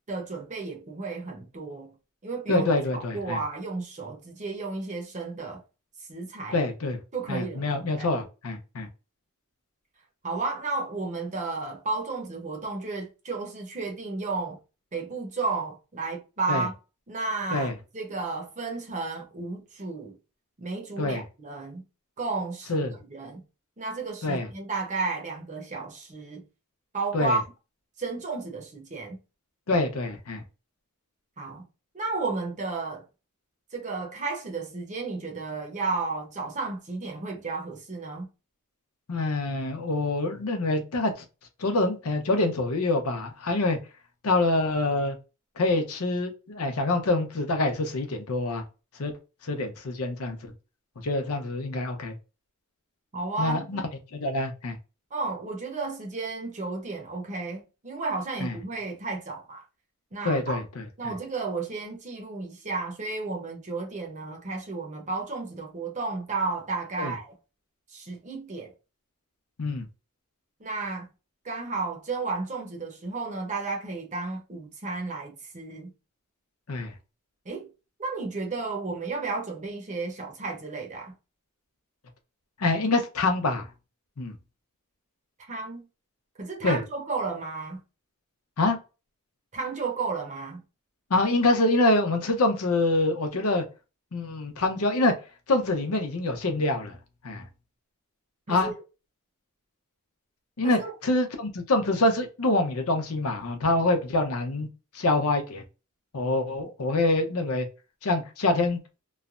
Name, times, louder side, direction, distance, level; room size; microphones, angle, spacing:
voice 1, 0.1-1.9 2.2-2.7 2.9-5.6 6.1-6.6 7.1-8.1 10.2-14.6 14.9-16.7 17.1-20.2 20.6-21.8 22.2-22.8 23.1-23.4 23.8-26.5 26.9-27.4 28.0-29.2 31.4-31.6 31.9-33.0 33.7-38.3 53.1-53.8 55.1-59.6 60.1-60.6 61.0-67.3 67.9-68.7 70.6-71.1 71.4-75.9 77.5-77.7 78.0-81.1 85.5-85.8 86.4-87.8 89.5-90.6 98.5-98.7 100.6-100.9, right 3 dB, 35° right, 0.7 m, -33 dB
voice 2, 2.5-3.4 6.5-7.0 7.3-8.9 16.5-16.7 17.5-17.7 21.0-21.2 22.7-22.9 24.2-24.5 27.1-27.4 29.7-30.4 39.1-41.1 41.6-43.8 44.2-45.2 45.6-48.6 49.0-49.1 49.4-50.5 51.0-52.1 53.4-53.8 54.1-54.8 58.4-58.5 60.2-61.1 67.0-67.1 69.6-69.8 76.7-76.9 82.6-83.7 84.2-84.3 86.6-86.8 88.6-88.8 91.1-93.6 94.1-95.1 95.5-97.0 97.2-97.4 98.5-98.7 100.6-104.7 104.9-105.6 106.1-107.7 108.0-108.8, left 2 dB, 90° left, 0.7 m, -25 dB
3.2 x 2.1 x 2.4 m
head